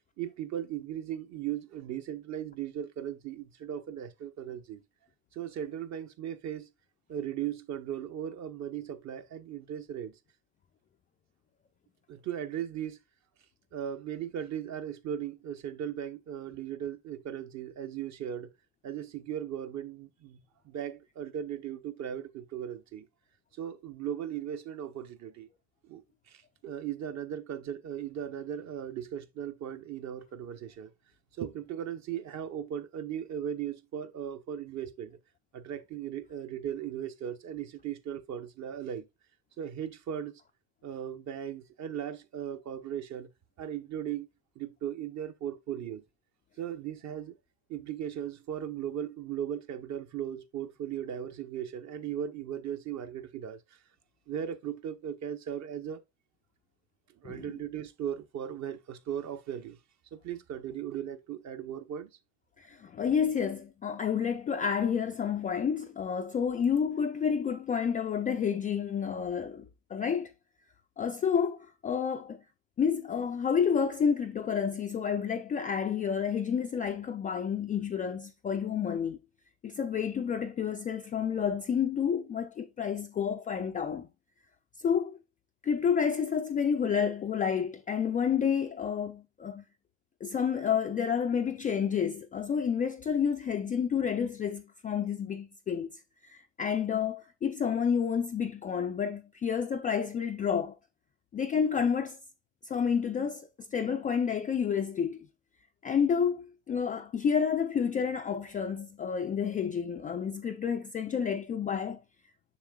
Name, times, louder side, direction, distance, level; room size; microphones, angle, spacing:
voice 1, 0.2-4.8 5.3-6.7 7.1-10.2 12.1-13.0 13.7-18.5 18.8-23.1 23.6-25.5 25.8-30.9 31.4-35.2 35.5-39.1 39.6-40.4 40.8-43.3 43.6-44.3 44.6-46.0 46.6-47.4 47.7-53.6 54.3-56.0 57.2-59.8 60.1-62.1, right 9 dB, 40° right, 0.8 m, -37 dB
voice 2, 62.6-70.3 71.0-72.4 72.8-79.2 79.6-84.1 84.8-85.2 85.6-89.6 90.2-95.9 96.2-100.8 101.3-102.2 102.6-105.2 105.8-112.0, left 7 dB, 20° left, 0.3 m, -30 dB
7.1 x 6.3 x 2.3 m
supercardioid pair, 105°, 44 cm